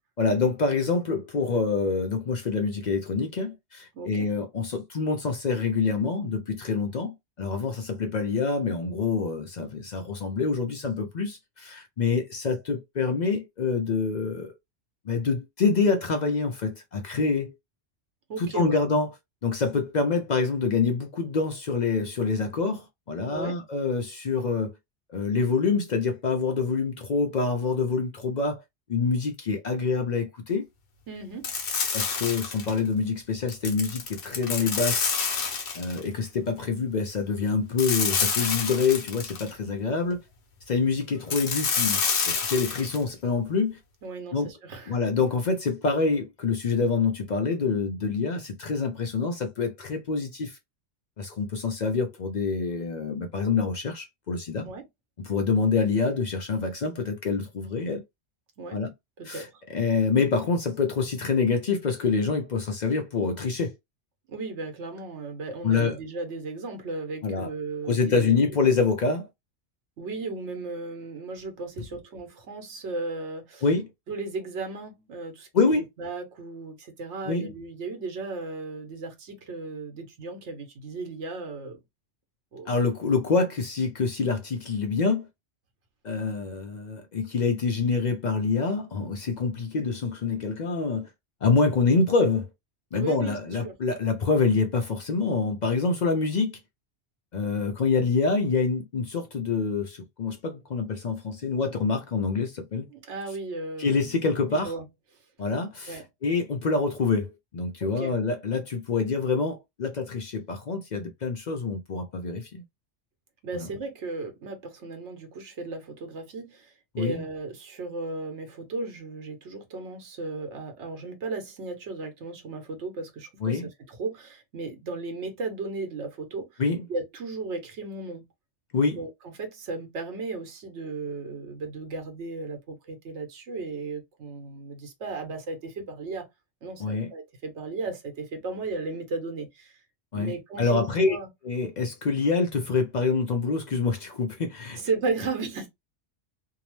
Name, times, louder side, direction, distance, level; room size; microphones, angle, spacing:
voice 1, 0.2-14.5 15.1-17.5 18.4-19.1 19.4-24.8 25.1-28.6 28.9-30.6 31.9-35.1 35.8-40.2 40.7-43.8 44.3-44.5 44.9-50.6 51.2-54.7 55.2-58.0 58.7-58.9 59.2-63.7 65.6-66.0 67.2-67.5 67.8-69.3 73.6-73.9 75.5-75.9 77.3-77.5 82.7-85.3 86.0-91.1 91.4-92.5 92.9-96.6 97.3-102.9 103.8-104.7 105.4-112.6 113.5-113.7 116.9-117.2 123.4-123.7 126.6-126.8 128.7-129.0 136.8-137.1 140.1-141.2 141.4-144.8, left 4 dB, 55° left, 0.5 m, -26 dB
voice 2, 3.9-4.2 18.3-18.8 23.3-23.6 31.1-31.5 44.0-45.0 54.6-54.9 58.6-58.8 59.2-59.6 64.3-68.6 70.0-73.6 74.1-81.8 82.5-82.7 92.9-93.7 102.9-104.1 104.5-104.8 105.9-106.0 107.8-108.1 113.4-123.6 123.9-126.6 126.9-128.3 128.9-129.1 129.4-136.3 136.6-139.7 140.1-141.3 144.7-145.7, right 3 dB, 85° right, 1.1 m, -35 dB
sound 1, 31.4-32.8 33.5-36.0 37.8-39.5 41.3-43.0, left 5 dB, 75° left, 1.0 m, -28 dB
2.7 x 2.0 x 3.0 m
omnidirectional pair, 1.2 m